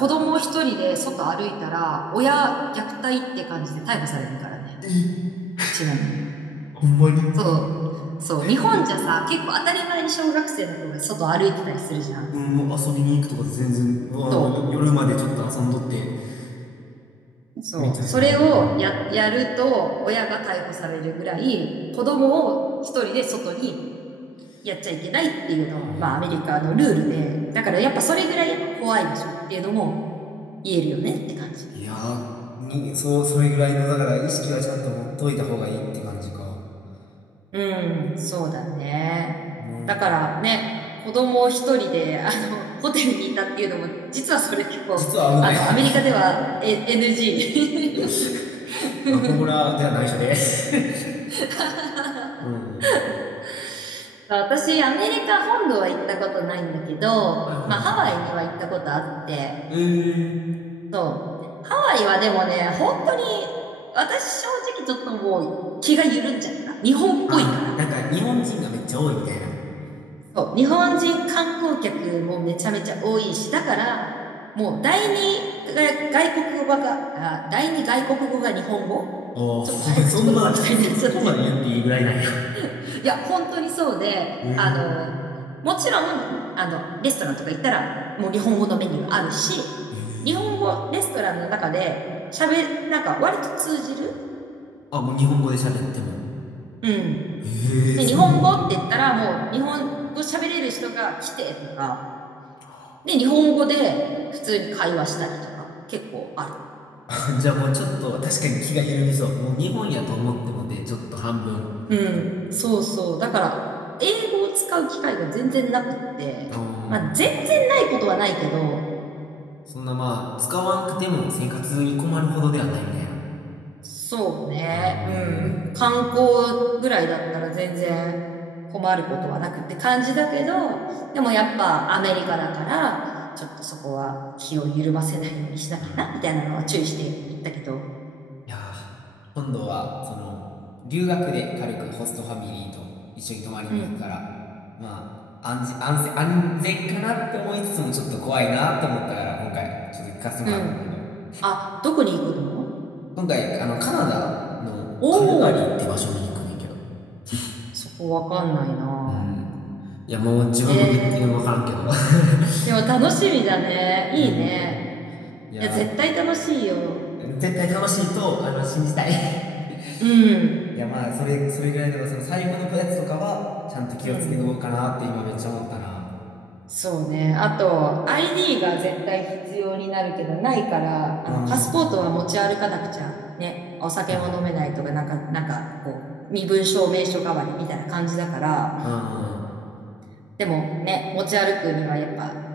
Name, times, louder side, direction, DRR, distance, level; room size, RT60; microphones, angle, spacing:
voice 1, 0.0-4.8 5.7-6.2 7.4-7.7 8.2-12.3 14.3-14.5 17.6-22.6 22.9-23.8 24.6-29.9 30.6-31.5 37.5-39.4 39.9-40.7 41.0-45.0 45.4-48.1 48.7-49.4 51.3-52.5 52.8-59.6 60.9-61.2 61.6-63.5 63.9-65.5 65.8-67.7 70.3-74.1 74.6-79.1 79.6-81.3 82.5-84.3 84.6-85.1 85.6-87.9 88.2-89.7 90.2-92.0 92.3-94.1 96.8-97.2 98.0-99.9 100.1-102.0 103.0-104.0 104.4-106.5 111.9-113.6 114.0-116.6 116.9-118.9 123.8-128.2 128.7-130.8 131.1-133.0 133.4-137.1 137.4-137.9 143.7-143.9 150.4-150.8 151.4-152.7 155.0-155.6 157.7-159.4 160.7-161.4 162.7-164.8 165.6-167.1 170.0-170.6 174.0-174.4 176.7-188.7 190.4-192.4, right 5 dB, 90° right, 5 dB, 0.8 m, -22 dB
voice 2, 4.8-5.2 5.6-5.8 6.7-7.4 8.4-8.5 12.3-16.5 17.8-18.5 25.9-26.2 31.7-32.2 32.6-36.6 39.6-39.9 45.0-46.0 48.0-48.4 48.7-51.1 52.4-52.8 57.5-57.9 59.7-60.4 67.3-69.5 79.3-82.4 82.8-83.1 84.4-84.8 89.9-90.5 94.9-96.2 97.4-98.4 102.6-103.0 107.1-111.7 116.5-117.1 119.7-123.2 124.7-125.6 135.8-136.0 138.5-138.9 139.4-140.4 140.8-142.9 143.2-144.2 144.8-145.0 145.4-151.0 151.3-151.4 153.2-156.7 157.3-157.5 159.0-159.5 160.1-162.7 164.2-164.6 165.5-165.8 167.2-169.4 169.7-170.1 170.7-173.4 173.7-176.1 181.3-181.7 184.1-184.3 188.8-189.4, left 3 dB, 90° left, 1 dB, 1.3 m, -23 dB
17.0 x 8.0 x 3.6 m, 2.7 s
cardioid pair, 105°, 7 cm